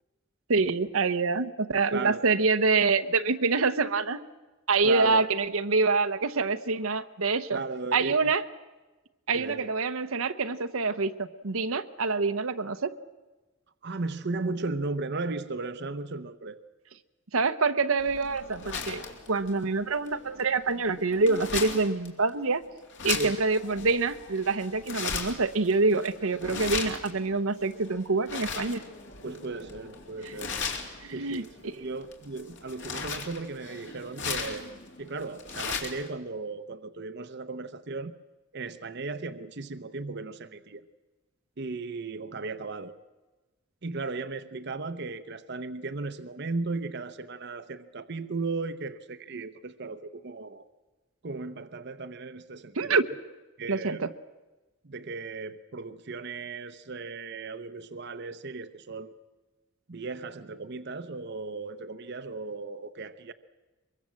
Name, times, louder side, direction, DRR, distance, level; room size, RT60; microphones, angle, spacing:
voice 1, 0.5-4.2 4.7-7.6 7.9-8.4 9.3-12.9 17.3-19.0 19.3-22.6 23.0-28.8 30.2-30.3 31.0-31.8 52.7-53.0 53.7-54.1, right 4 dB, 75° right, 10 dB, 1.0 m, -26 dB
voice 2, 1.9-2.2 4.8-5.2 7.5-8.3 9.3-9.7 13.8-16.6 23.1-23.3 29.2-30.6 31.1-34.7 35.0-38.1 38.5-40.8 41.6-43.0 43.8-50.7 51.2-53.0 53.6-54.0 54.8-59.1 59.9-63.3, right 3 dB, 50° right, 10 dB, 0.8 m, -36 dB
sound 1, 18.0-36.1, left 5 dB, 60° left, 3.1 m, -38 dB
23.5 x 22.5 x 7.6 m, 1.2 s
head